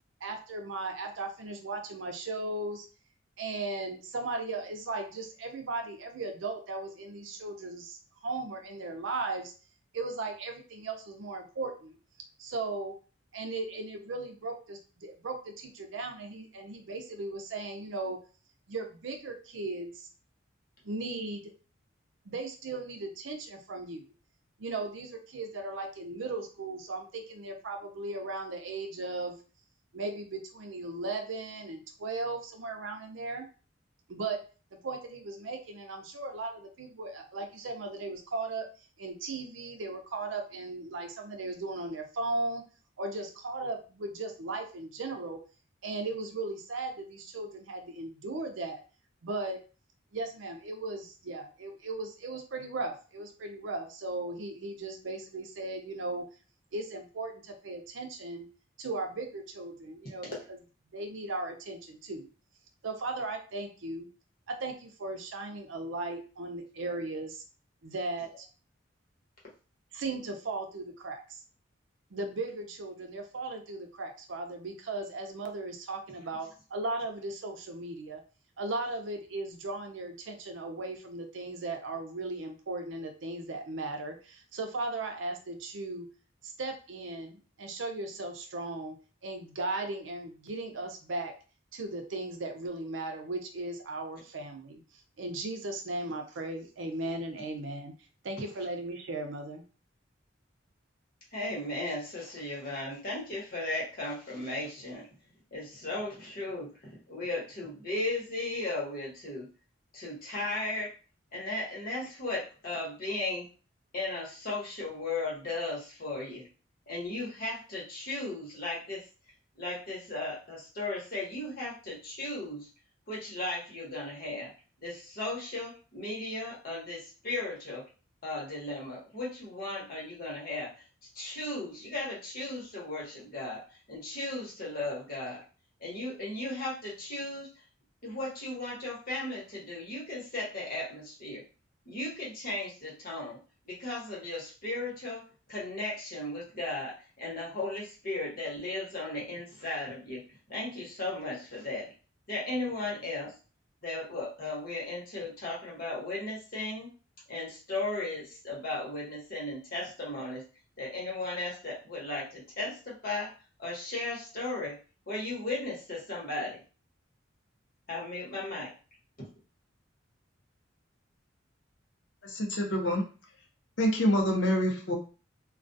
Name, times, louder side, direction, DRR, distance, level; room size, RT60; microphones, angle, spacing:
voice 1, 0.2-2.9 3.4-9.5 9.9-12.0 12.4-12.9 13.3-18.2 18.7-20.1 20.8-21.5 22.3-24.0 24.6-29.4 29.9-33.5 34.1-34.4 34.8-38.6 39.0-42.6 43.0-45.4 45.8-48.8 49.2-49.6 50.1-56.3 56.7-58.5 58.8-60.6 60.9-62.3 62.8-64.1 64.5-67.4 67.8-68.5 69.9-71.4 72.1-78.2 78.6-86.1 86.4-89.0 89.2-91.3 91.7-94.8 95.2-97.9 98.2-99.6, right 2 dB, 80° right, 4 dB, 0.5 m, -37 dB
voice 2, 101.3-105.1 105.5-109.5 109.9-110.9 111.3-113.5 113.9-116.5 116.9-119.0 119.6-122.7 123.1-124.5 124.8-127.8 128.2-130.7 131.1-133.6 133.9-135.4 135.8-137.5 138.0-141.4 141.9-143.4 143.6-145.2 145.5-150.2 150.5-151.9 152.3-153.3 153.8-156.9 157.3-160.4 160.8-163.3 163.6-164.8 165.1-166.6 167.9-168.7, left 2 dB, 50° left, -4 dB, 1.0 m, -36 dB
voice 3, 172.2-173.0 173.8-174.9, equal, 70° left, 2 dB, 0.6 m, -26 dB
2.3 x 2.3 x 2.6 m, 0.36 s
head